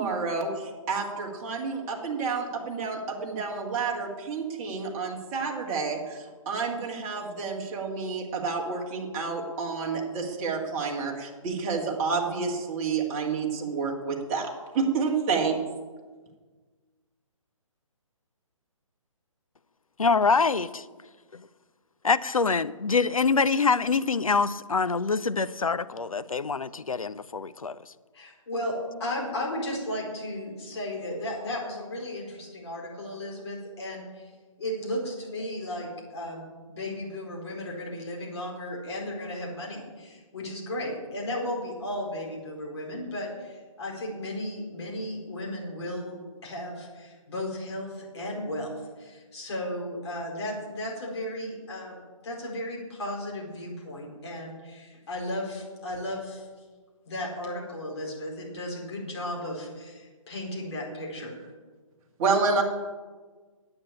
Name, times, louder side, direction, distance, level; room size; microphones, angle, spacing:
voice 1, 0.0-15.6 62.2-62.6, right 4 dB, 25° right, 2.1 m, -29 dB
voice 2, 20.0-20.8 21.3-21.4 22.0-27.8, left 4 dB, 80° left, 0.6 m, -25 dB
voice 3, 28.1-34.3 34.6-56.5 57.1-61.3, left 1 dB, 50° left, 4.6 m, -35 dB
9.9 x 8.6 x 8.6 m
figure-of-eight pair, 135°, 18 cm